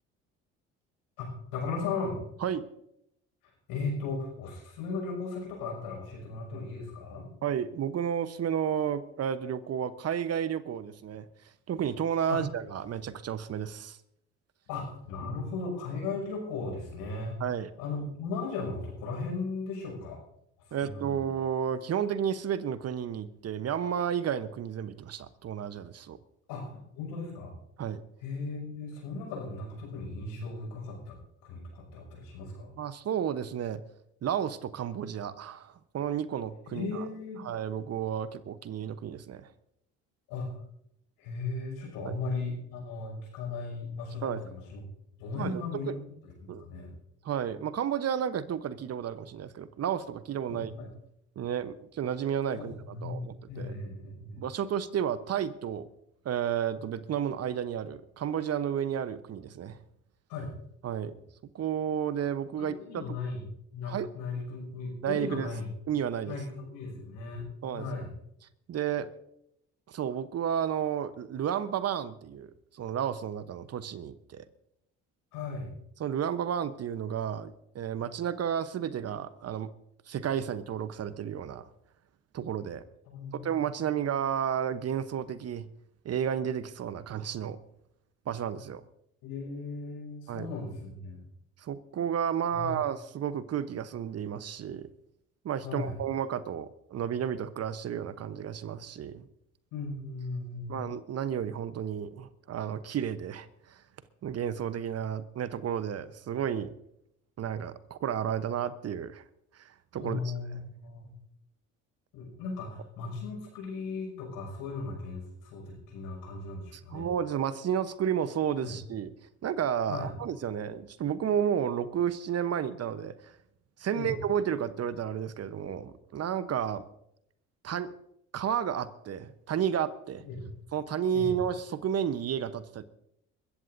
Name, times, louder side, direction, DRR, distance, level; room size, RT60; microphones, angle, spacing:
voice 1, 1.2-2.2 3.7-7.3 12.3-12.5 14.7-17.4 17.8-20.2 20.6-21.3 26.5-27.5 28.2-31.1 31.4-32.7 36.7-37.4 40.3-40.6 41.2-44.8 45.2-46.9 50.5-50.9 52.5-54.4 60.3-60.5 62.6-63.5 63.7-65.7 66.2-67.4 67.7-68.1 75.3-75.7 83.1-83.8 89.2-91.2 92.5-92.7 95.6-95.9 99.7-100.8 110.0-111.2 112.1-117.1 118.6-118.7 119.9-120.1 123.9-124.1 130.2-130.5 131.1-131.3, left 3 dB, 75° left, 0 dB, 6.3 m, -37 dB
voice 2, 7.4-11.3 11.7-14.0 17.4-17.7 20.7-26.2 27.8-28.0 32.8-33.8 34.2-37.0 37.4-39.5 42.0-42.1 44.2-44.4 45.4-45.9 46.5-46.6 47.2-50.7 51.4-53.7 54.4-55.9 56.2-59.8 60.8-61.1 61.5-63.2 63.9-64.1 65.0-65.5 65.9-66.4 67.6-68.0 68.7-69.1 69.9-74.5 76.0-79.7 80.1-81.7 82.3-82.8 83.4-85.7 86.0-87.6 88.3-88.8 90.3-90.5 91.6-94.9 95.4-99.2 100.7-103.8 104.2-106.7 107.4-109.2 109.6-110.3 116.9-119.1 119.4-123.3 123.8-126.8 127.6-127.9 128.3-130.2 130.7-132.9, right 9 dB, 45° right, 14 dB, 1.0 m, -32 dB
23.5 x 14.0 x 2.7 m, 0.77 s
hypercardioid pair, 65°, 34 cm